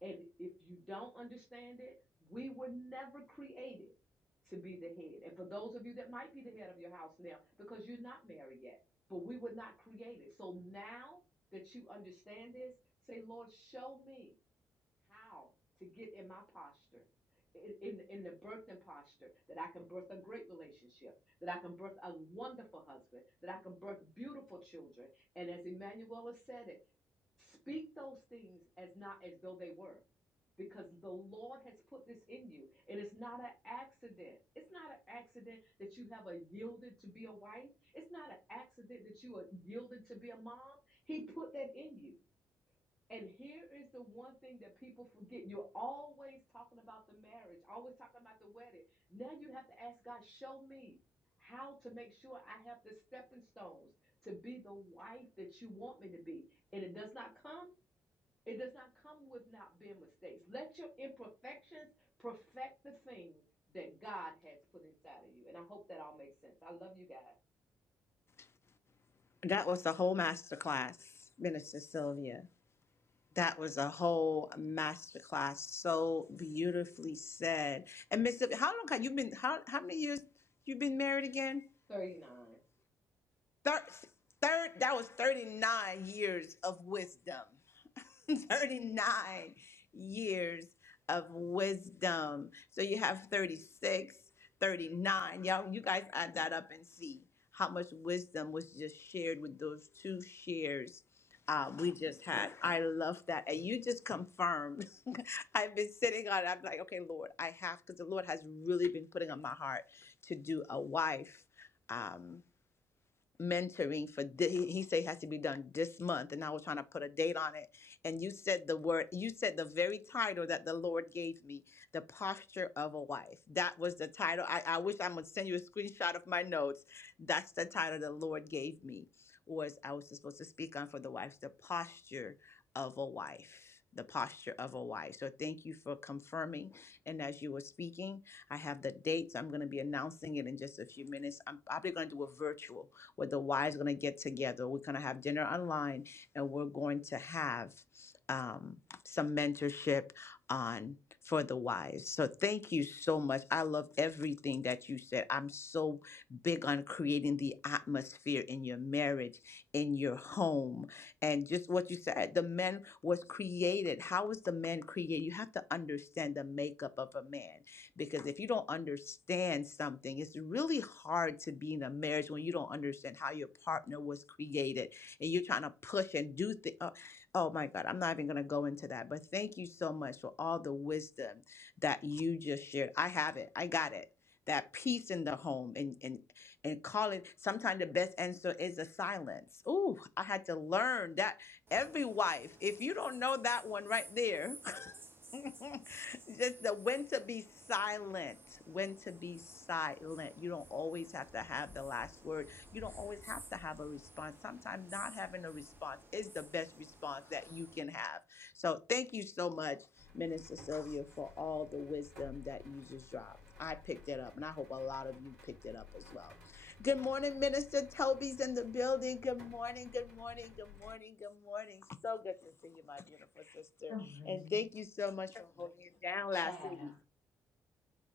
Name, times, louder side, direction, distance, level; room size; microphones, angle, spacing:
voice 1, 0.0-1.9 2.2-3.9 4.4-8.8 9.1-11.2 11.5-12.7 13.0-14.3 15.1-15.5 15.8-17.0 17.5-21.1 21.4-26.8 27.4-30.0 30.6-34.4 34.7-42.2 43.1-51.0 51.4-57.7 58.5-63.4 63.7-67.3 81.9-82.6, equal, 5° left, 1.5 m, -49 dB
voice 2, 69.4-72.5 73.4-80.3 80.7-81.7 83.6-84.1 84.4-87.5 88.0-94.2 94.6-97.2 97.5-101.0 101.5-112.4 113.4-151.0 151.2-184.1 184.5-195.0 195.3-223.9 224.3-226.8, left 5 dB, 30° left, 0.4 m, -37 dB
sound 1, 191.7-207.8, right 2 dB, 25° right, 1.2 m, -56 dB
sound 2, 210.0-221.0, left 4 dB, 75° right, 1.4 m, -57 dB
voice 3, 223.9-224.7 226.3-227.0, left 3 dB, 60° left, 2.2 m, -46 dB
4.7 x 3.7 x 2.7 m
figure-of-eight pair, 40°, 9 cm